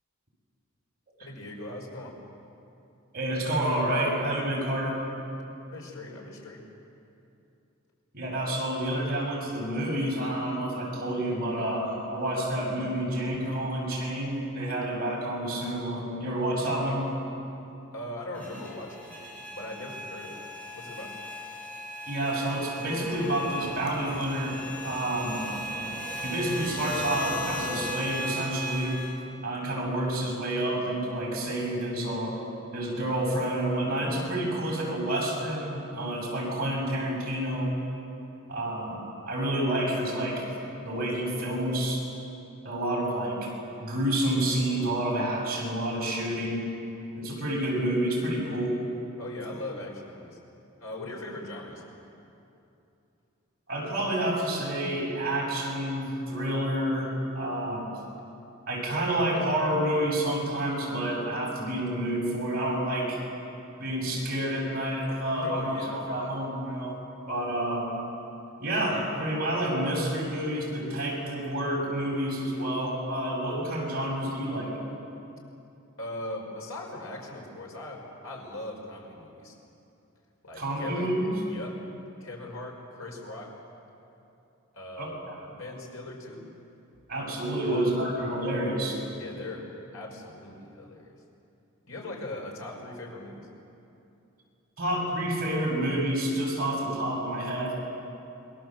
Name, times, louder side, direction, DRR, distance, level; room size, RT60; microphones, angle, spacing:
voice 1, 1.2-2.2 5.7-6.6 17.9-19.1 19.5-21.2 49.2-50.4 50.8-51.8 65.3-66.3 76.0-79.6 80.4-81.1 81.5-81.8 82.2-83.5 84.7-85.2 85.5-86.4 87.7-88.0 89.2-91.1 91.8-93.5, left 1 dB, 90° left, -1 dB, 5.9 m, -40 dB
voice 2, 3.1-5.0 8.1-17.1 22.1-25.4 26.2-28.9 29.4-32.4 32.7-37.7 38.5-40.5 40.8-42.0 42.6-43.5 43.8-46.6 47.2-48.8 53.7-57.9 58.7-63.2 63.8-67.0 67.3-67.9 68.6-74.7 80.6-81.3 85.0-85.4 87.1-89.0 94.8-97.7, right 1 dB, 45° right, -2 dB, 7.3 m, -29 dB
sound 1, 18.3-29.2, equal, 5° left, 5.1 m, -38 dB
sound 2, 23.0-27.9, equal, 65° right, 5.2 m, -41 dB
27.0 x 22.5 x 7.9 m, 2.8 s
head